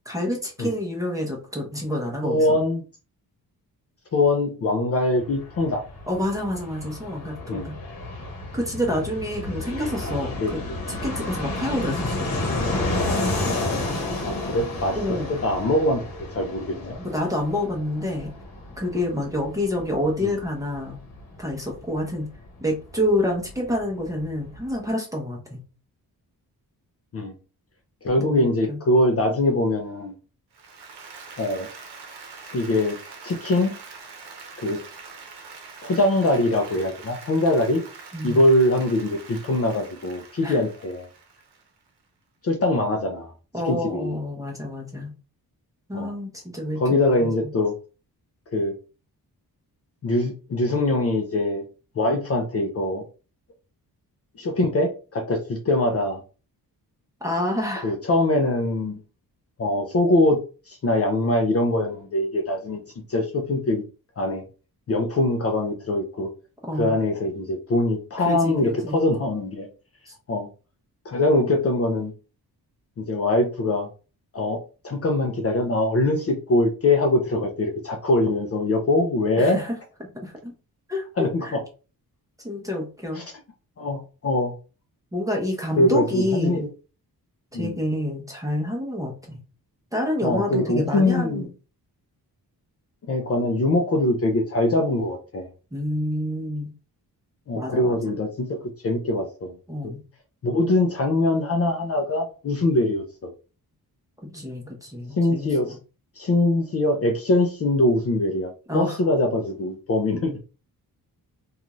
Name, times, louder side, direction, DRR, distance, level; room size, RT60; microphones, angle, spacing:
voice 1, 0.1-2.6 6.1-7.8 8.5-10.6 10.9-12.4 14.9-15.3 17.0-18.3 18.8-21.0 21.4-22.3 22.6-25.6 28.2-28.8 38.1-38.4 40.4-40.6 43.5-45.1 45.9-47.3 57.2-57.9 66.6-67.0 68.3-69.0 70.1-70.2 79.4-79.7 80.1-80.5 80.9-81.5 82.4-83.2 85.1-86.6 87.5-89.4 89.9-91.5 95.7-96.7 97.5-98.0 99.7-100.0 104.2-105.5 108.7-109.0, left 1 dB, 10° right, 0 dB, 0.7 m, -28 dB
voice 2, 2.2-2.8 4.1-5.8 7.5-7.7 10.0-10.5 14.2-16.0 16.3-17.0 20.2-20.3 27.1-27.3 28.0-30.1 31.4-31.7 32.5-33.0 33.2-33.7 34.6-34.8 35.8-37.8 38.2-41.1 42.4-43.3 43.6-44.2 45.9-46.1 46.8-47.7 48.5-48.7 50.0-51.6 52.0-53.0 54.4-56.2 57.8-59.0 59.6-62.8 63.1-63.8 64.2-64.4 64.9-66.3 66.8-69.7 70.3-70.5 71.0-72.1 73.1-73.9 74.3-79.6 81.2-81.6 83.1-83.2 83.8-84.5 85.8-86.7 87.5-87.8 90.2-91.4 93.0-95.5 97.5-98.6 98.8-99.5 99.8-99.9 100.4-103.3 105.1-105.8 106.2-110.4, left 2 dB, 40° left, 2 dB, 0.4 m, -23 dB
Fixed-wing aircraft airplane, 5.2-23.5 23.8-23.9 24.1-24.8, left 2 dB, 60° left, 1.0 m, -31 dB
Applause, 30.5-41.9, right 4 dB, 85° right, 0.7 m, -44 dB
2.5 x 2.3 x 3.0 m, 0.34 s
wide cardioid pair, 160°, 39 cm